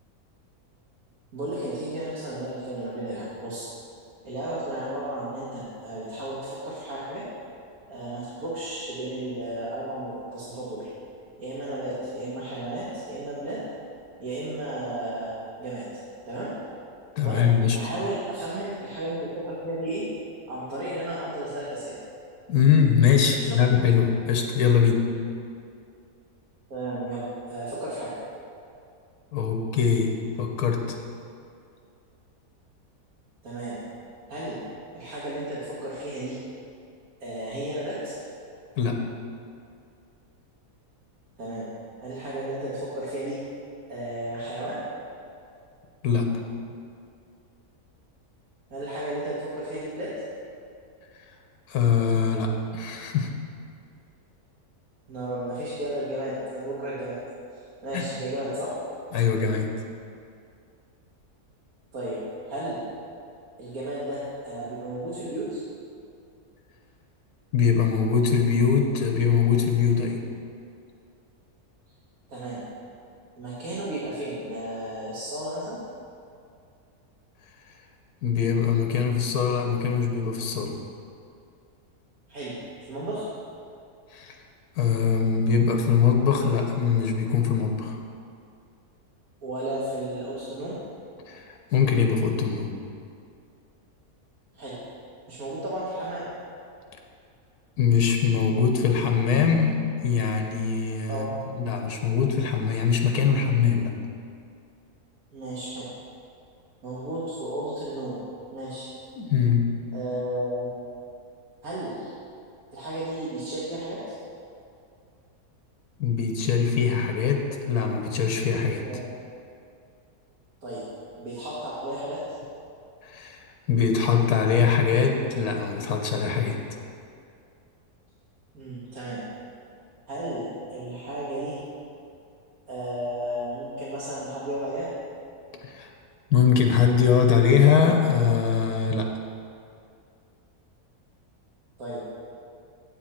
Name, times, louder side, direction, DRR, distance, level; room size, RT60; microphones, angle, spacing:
voice 1, 1.3-3.7 4.2-7.2 7.9-10.9 11.4-13.6 14.2-15.3 15.6-15.9 16.3-16.5 17.2-17.5 17.7-20.0 20.5-22.0 23.4-23.5 26.7-27.2 27.5-28.1 33.4-33.8 34.3-34.6 34.9-36.4 37.2-38.1 41.4-41.7 42.0-43.4 43.9-44.8 48.7-50.1 55.1-57.2 57.8-58.7 61.9-62.2 62.5-62.8 63.6-65.6 72.3-72.6 73.4-75.8 82.3-82.6 82.9-83.3 89.4-90.8 94.5-94.8 95.3-96.3 101.1-101.3 105.3-105.9 106.8-108.2 108.5-108.9 109.9-110.7 111.6-112.1 112.7-114.0 118.8-119.0 120.6-120.8 121.2-122.2 128.5-129.2 130.1-131.6 132.7-134.9 141.8-142.0, right 1 dB, 70° right, -8 dB, 1.9 m, -33 dB
voice 2, 17.2-17.8 22.5-25.0 29.3-30.1 30.4-31.0 38.8-39.0 46.0-46.3 51.7-53.3 57.9-58.0 59.1-59.7 67.5-70.2 78.2-80.8 84.1-84.3 84.8-88.0 91.3-92.7 97.8-101.3 101.6-103.9 109.2-109.7 116.0-118.8 123.0-123.4 123.7-126.6 135.6-135.9 136.3-139.1, left 7 dB, 80° left, 3 dB, 1.3 m, -22 dB
8.3 x 7.3 x 4.3 m, 2.4 s
omnidirectional pair, 1.6 m